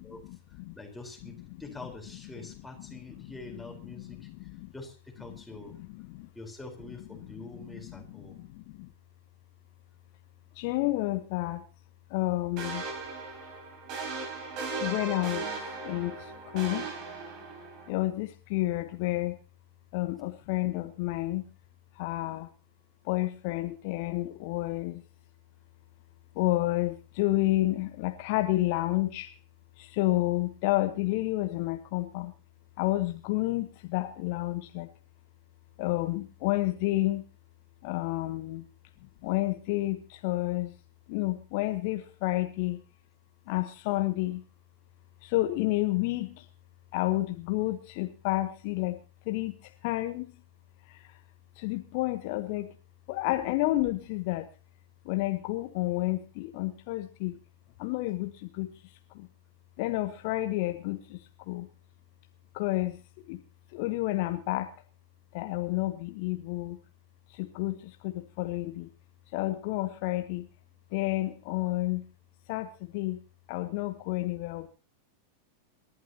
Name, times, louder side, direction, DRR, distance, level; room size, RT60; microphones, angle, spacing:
voice 1, 0.7-5.8 6.3-8.4, left 2 dB, 5° left, 1 dB, 4.2 m, -45 dB
voice 2, 4.0-4.7 5.3-5.4 5.9-6.3 7.6-8.9 10.5-11.6 12.1-12.8 14.8-15.5 15.8-16.9 17.9-19.4 19.9-21.5 22.0-22.5 23.0-25.0 26.3-29.3 29.8-32.3 32.8-34.9 35.8-37.2 37.8-38.6 39.2-40.7 41.1-42.8 43.5-44.4 45.2-46.5 46.9-49.0 49.3-50.3 50.9-51.1 51.6-52.7 53.1-54.5 55.0-57.4 57.8-58.7 59.1-59.3 59.8-61.7 62.5-63.0 63.3-63.4 63.7-64.7 65.3-66.8 67.3-68.9 69.3-70.5 70.9-72.1 72.5-73.2 73.5-74.7, left 18 dB, 45° left, 8 dB, 1.1 m, -30 dB
sound 1, 12.6-17.9, right 4 dB, 40° right, 4.5 m, -37 dB
27.5 x 12.0 x 2.9 m, 0.33 s
figure-of-eight pair, 90°, 0 cm